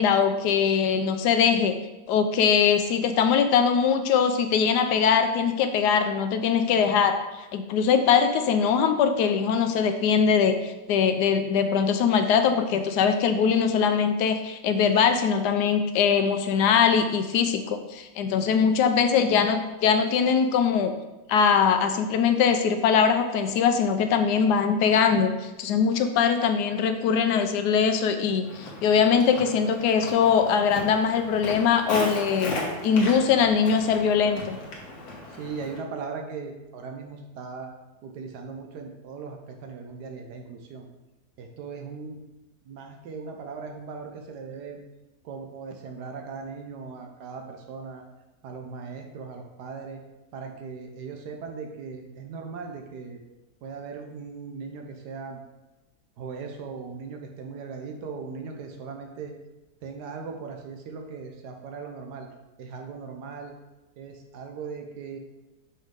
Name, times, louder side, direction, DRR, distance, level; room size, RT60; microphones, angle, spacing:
voice 1, 0.0-1.8 2.1-7.2 7.5-20.9 21.3-32.5 32.8-34.6, left 6 dB, 90° left, 7 dB, 1.2 m, -22 dB
Walk footsteps, 28.4-35.8, left 2 dB, 70° left, 1.7 m, -36 dB
voice 2, 35.3-37.7 38.0-40.9 41.4-42.2 42.7-44.8 45.2-48.0 48.4-50.0 50.3-53.2 53.6-55.4 56.2-59.3 59.8-62.3 62.6-63.5 64.0-65.2, right 5 dB, 85° right, 3 dB, 1.3 m, -38 dB
5.8 x 5.5 x 3.6 m, 1.0 s
omnidirectional pair, 1.7 m